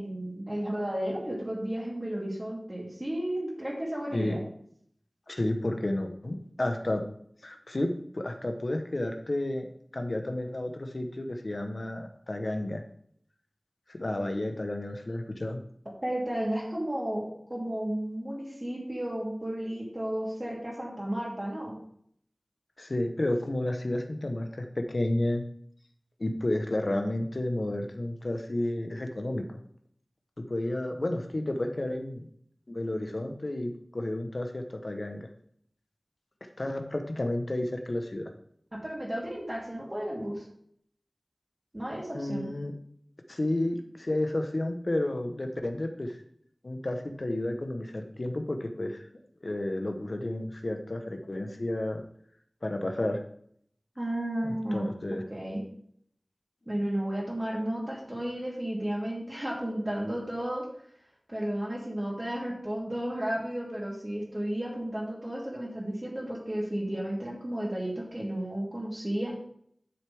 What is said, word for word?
en Rodadero y otros días en Belo Horizonte. ¿Sí? ¿Crees que sea buena idea? Sí, sí, ¿por qué no? Hasta, sí, pu- hasta puedes quedarte, cambiar también a otro sitio que se llama Taganga, la bahía de Taganga, no sé si lo has escuchado. Petralga es como, como un municipio, un pueblito cerca a Santa Marta, ¿no? Sí, pero como la ciudad de Santa Marta es pequeña y pues la realmente de moverte en un taxi es económico. Tú puedes ir a- bueno, sí, te puedes quedar en Belo Horizonte y coger un taxi hasta Taganga. Está prácticamente ahí cerca de la ciudad. Ah, pero me tengo que ir en taxi, no puedo ir en bus. No hay esa opción. Mm, sí, sí hay esa opción, pero depende, pues un taxi te ayuda a economizar tiempo porque pues eh, los buses tienen cierta frecuencia para pasar. Ah, Entonces, ok. Bueno, no voy a tomar nota, estoy definitivamente apuntando todo. Perdóname si no te respondo rápido, pero sí estoy apuntando todo esto que me estás diciendo porque definitivamente eran como detallitos que no conocía.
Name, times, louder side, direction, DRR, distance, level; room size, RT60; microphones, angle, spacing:
voice 1, 0.0-4.4 16.0-21.7 38.7-40.4 41.7-42.5 54.0-55.6 56.7-60.6 61.3-69.4, right 1 dB, 30° right, -4 dB, 2.8 m, -33 dB
voice 2, 5.3-7.0 7.4-9.7 9.9-12.8 13.9-15.6 22.8-25.4 26.2-29.5 30.4-32.3 32.7-35.3 36.6-38.3 42.1-42.7 43.3-46.2 46.6-49.0 49.4-52.0 52.6-53.2 54.4-55.2, left 1 dB, 60° left, 5 dB, 1.0 m, -31 dB
11.0 x 6.7 x 3.5 m, 0.67 s
wide cardioid pair, 50°, 0 cm